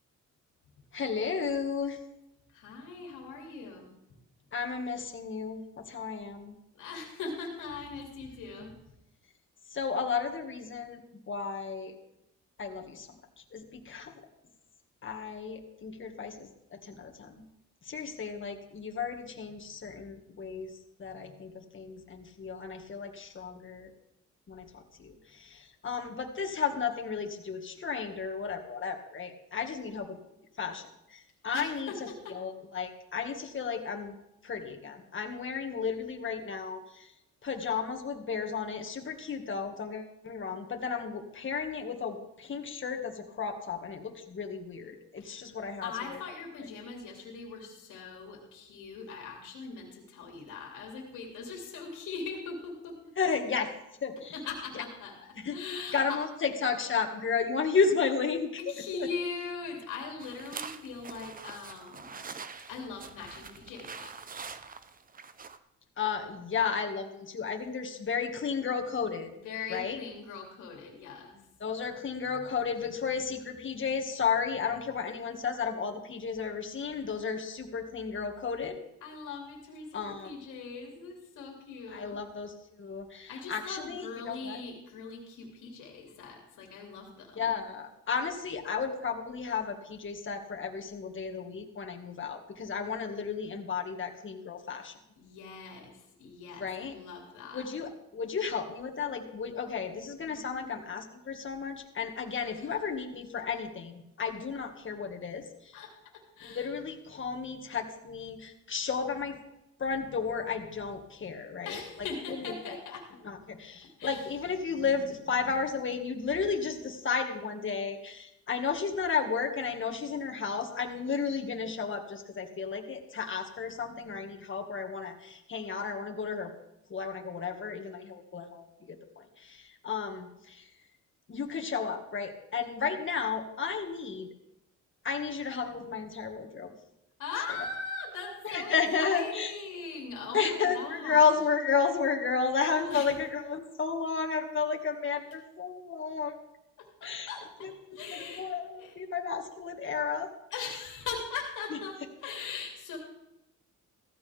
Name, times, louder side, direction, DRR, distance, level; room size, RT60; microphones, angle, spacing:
voice 1, 0.9-2.0 4.5-6.6 9.7-11.0 11.3-11.9 12.6-13.1 13.5-14.3 15.0-17.4 17.9-20.7 21.0-23.9 24.5-30.2 30.6-31.9 32.3-34.1 34.4-37.1 37.4-46.2 53.2-53.7 54.0-54.3 55.3-55.6 55.9-58.6 58.9-59.1 66.0-69.3 69.7-70.0 71.6-78.8 79.9-80.3 81.9-84.6 87.4-94.9 96.6-96.9 97.5-105.7 106.4-109.4 109.8-111.8 112.4-112.5 113.2-126.5 126.9-130.7 131.3-134.3 135.0-136.7 138.4-139.5 140.3-146.4 147.0-147.3 147.6-147.7 148.1-150.3, left 6 dB, 40° left, 3 dB, 1.9 m, -33 dB
voice 2, 2.5-3.9 6.7-8.7 31.5-32.4 45.2-45.5 45.8-53.1 54.3-56.2 58.6-62.2 62.7-64.5 69.3-71.4 79.0-82.2 83.3-87.6 95.2-97.7 100.2-100.9 102.5-102.8 105.7-106.7 111.6-113.1 113.8-114.3 137.2-141.3 142.7-143.1 146.8-148.9 150.5-153.0, left 5 dB, 85° left, 1 dB, 2.7 m, -41 dB
sound 1, 60.2-65.6, right 5 dB, 30° right, 0.8 m, -44 dB
15.5 x 14.5 x 3.5 m, 0.88 s
cardioid pair, 90°, 30 cm